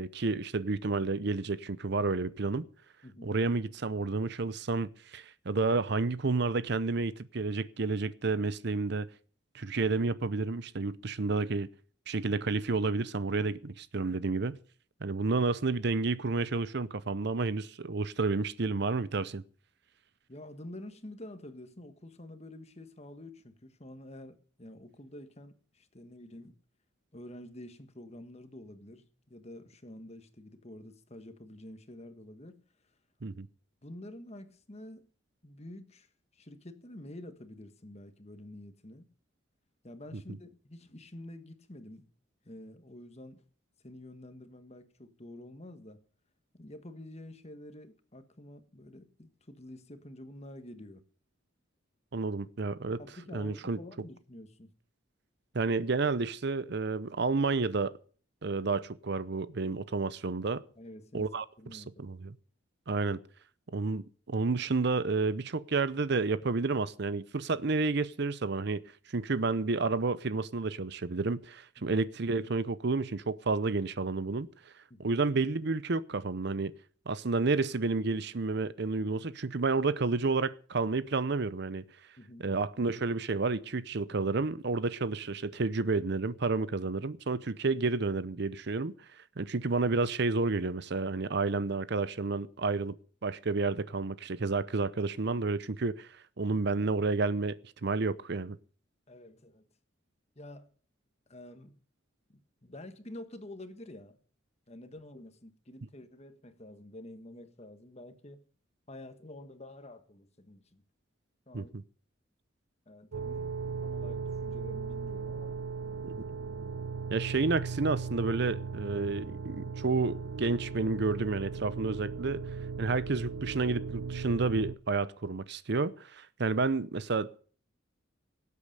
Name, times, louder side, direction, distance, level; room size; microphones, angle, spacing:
voice 1, 0.0-2.6 3.2-9.1 9.5-11.7 12.1-14.6 15.0-19.4 33.2-33.5 52.1-53.0 53.3-53.8 55.5-58.0 58.4-60.6 61.1-61.4 61.7-62.3 62.9-63.2 63.7-74.5 75.0-76.7 77.1-81.8 82.4-88.9 89.4-93.0 93.2-96.1 96.4-98.6 111.5-111.8 116.0-116.2 117.1-122.4 122.8-127.4, right 3 dB, 55° right, 0.7 m, -30 dB
voice 2, 3.0-3.3 20.3-26.5 27.1-32.6 33.8-35.1 35.4-36.1 36.3-39.1 39.8-42.0 42.4-43.4 43.8-46.0 46.5-51.0 53.0-54.7 60.8-61.3 61.6-62.1 74.9-75.2 82.2-82.5 96.5-96.6 99.1-99.7 100.3-100.7 101.3-101.8 102.3-104.2 104.7-108.4 108.9-110.8 111.5-111.8 112.9-113.5 113.8-115.6 116.5-116.8, left 1 dB, 35° left, 1.5 m, -48 dB
sound 1, 113.1-124.7, right 5 dB, 90° right, 0.7 m, -37 dB
18.0 x 8.5 x 6.7 m
head